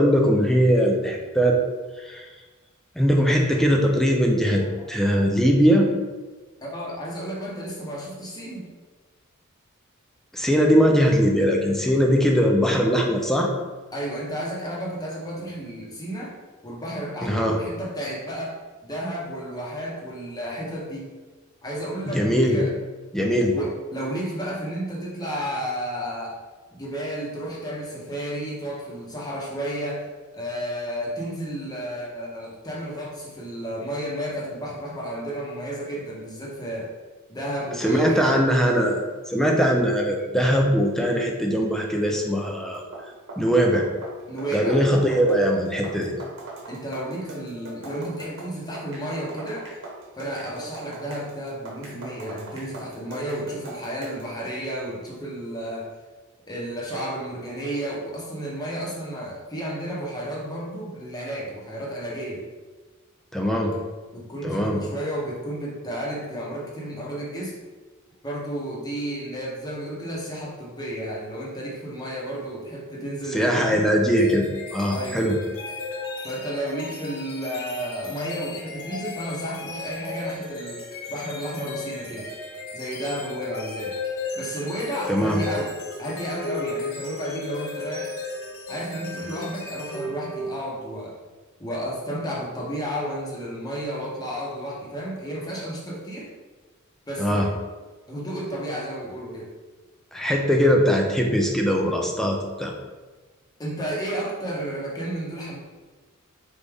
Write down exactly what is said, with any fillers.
عندكم اللي هي الحتات، عندكم حتة كده تقريبا جهة آه، ليبيا. انا عايز اقول لك بقى، انت لسه ما شفتش سين. سينا دي ما جهة ليبيا، لكن سينا دي كده البحر الأحمر صح؟ ايوه، انت عايزك، انا بقى كنت عايزك بقى تروح سينا والبحر الاحمر ها. والحته بتاعت بقى دهب والواحات والحتت دي. عايز اقول لك، جميل جميل. لو لو ليك بقى في ان انت تطلع جبال، تروح تعمل سفاري، تقعد في الصحراء شويه، آه، تنزل، آه، تعمل غطس في الميه الميه بتاعت البحر الاحمر عندنا مميزه جدا، بالذات في دهب سمعت وفي. عنها أنا، سمعت عن دهب، وتاني حتة جنبها كده اسمها نويبع. قالوا لي نويبع. خطيرة يا من الحتة دي. انت لو ليك في ال... لو انت بتحب تنزل تحت الميه وكده، فانا ارشح لك دهب. دهب مليون في الميه يعني، تنزل تحت الميه وتشوف الحياه البحريه وتشوف ال... الشعاب المرجانيه. واصلا الميه اصلا في عندنا بحيرات برضو للعلاج، بحيرات علاجيه تمام بتكون نظيفه تمام. شويه وبتكون بتعالج امراض كتير من امراض الجسم. برضو دي اللي هي زي ما بيقولوا كده السياحه الطبيه يعني، لو انت ليك في الميه برضو وتحب سياحة تنزل. علاجية كده، اه ايوه. حلو. فانت لو ليك في الميه وتحب تنزل، فانا انصحك تروح اي حاجه ناحيه البحر الاحمر وسينا كده، زي دهب ونويبع بالذات. بس نويبع تمام. هاديه قوي، هاديه قوي قوي يعني. انت نويبع دي لو انت رايح عارف ان انت تروح لوحدك، اروح لوحدي واقعد و... واستمتع بالطبيعه وانزل الميه واطلع اقعد لوحدي، فاهم؟ هي ما فيهاش انشطه كتير، بس اه هدوء الطبيعه زي ما بيقولوا كده. حتة كده بتاعت هيبس كده وراستات وبتاع. انت ايه اكتر مكان من دول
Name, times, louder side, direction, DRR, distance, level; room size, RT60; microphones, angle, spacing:
voice 1, 0.0-1.6 2.0-2.3 3.0-5.9 10.3-13.5 17.2-17.6 22.1-22.6 23.1-23.6 37.8-39.0 39.3-42.8 43.4-43.9 44.5-46.1 63.3-63.7 64.4-64.8 73.3-75.4 85.1-85.5 97.2-97.5 100.1-102.7, equal, ahead, 0 dB, 0.5 m, -21 dB
voice 2, 4.5-4.9 6.6-8.7 13.9-16.3 16.6-21.1 21.6-22.8 23.5-26.4 26.7-30.1 30.3-36.9 37.3-38.4 44.3-44.8 46.7-49.6 50.1-55.9 56.5-62.4 63.7-63.8 64.1-67.5 68.2-73.9 74.9-75.2 76.2-80.8 81.1-82.3 82.7-84.0 84.3-85.7 86.0-88.1 88.7-91.2 91.6-96.3 97.1-97.5 98.1-99.5 103.6-105.5, right 1 dB, 20° left, -4 dB, 0.9 m, -32 dB
sound 1, 42.7-54.3, right 2 dB, 60° right, 1.1 m, -40 dB
sound 2, 74.2-90.8, left 3 dB, 70° left, 0.9 m, -35 dB
4.0 x 3.4 x 3.4 m, 1.3 s
head